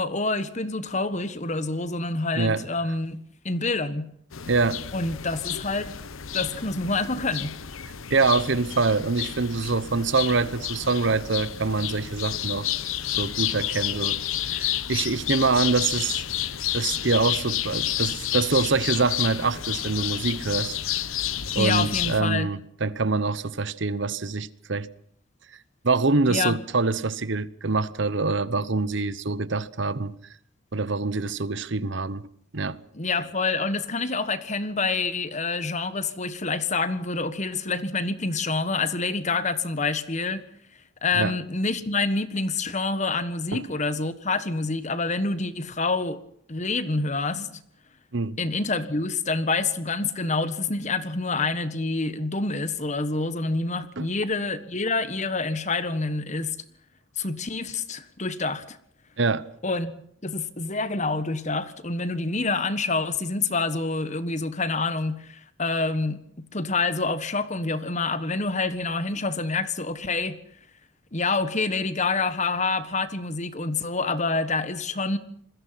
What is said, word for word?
oh, ich bin so traurig oder so, sondern halt Ja, ähm, in Bildern. ja. Und das ist halt, das, das muss man erstmal können. Ja, auf jeden Fall. Und ich finde, so von Songwriter zu Songwriter kann man solche Sachen auch so gut erkennen. So. Ich, ich nehme an, dass es dass dir auch so, dass, dass du auf solche Sachen halt achtest, wenn du Musik hörst. Und Ja, auf jeden Fall. ähm, dann kann man auch so verstehen, was sie sich vielleicht, warum das so Ja, toll ist, was sie ge gemacht hat, oder warum sie so gedacht haben oder warum sie das so geschrieben haben. Ja, ja, voll. Und das kann ich auch erkennen bei äh, Genres, wo ich vielleicht sagen würde, okay, das ist vielleicht nicht mein Lieblingsgenre. Also Lady Gaga zum Beispiel. ja, Ähm, nicht mein Lieblingsgenre an Musik oder so, Partymusik, aber wenn du die Frau reden hörst hm, in Interviews, dann weißt du ganz genau, das ist nicht einfach nur eine, die dumm ist oder so, sondern die macht jede, jeder ihrer Entscheidungen ist zutiefst durchdacht. ja, Und das ist sehr genau durchdacht. Und wenn du die Lieder anschaust, die sind zwar so irgendwie so, keine Ahnung, ähm, total so auf Schock und wie auch immer, aber wenn du halt genauer hinschaust, dann merkst du, okay, ja, okay, Lady Gaga, haha, Partymusik und so, aber da ist schon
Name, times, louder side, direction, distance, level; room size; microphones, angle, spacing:
voice 1, 0.0-3.2 3.4-4.1 4.9-5.8 6.3-7.5 21.5-22.5 26.3-26.6 32.9-40.4 41.0-46.2 46.5-47.6 48.4-56.5 57.2-58.8 59.6-59.9 60.2-70.4 71.1-75.2, left 3 dB, 35° left, 1.4 m, -27 dB
voice 2, 2.3-2.6 4.5-4.8 8.1-12.7 13.1-14.2 14.5-16.2 16.7-20.7 21.5-24.9 25.8-30.2 30.7-32.3 32.5-32.8 41.1-41.3 43.5-43.6 48.1-48.4 54.0-54.1 59.2-59.5, right 3 dB, 60° right, 1.0 m, -25 dB
sound 1, 4.3-22.2, left 11 dB, 80° left, 1.1 m, -30 dB
27.0 x 21.0 x 5.8 m
head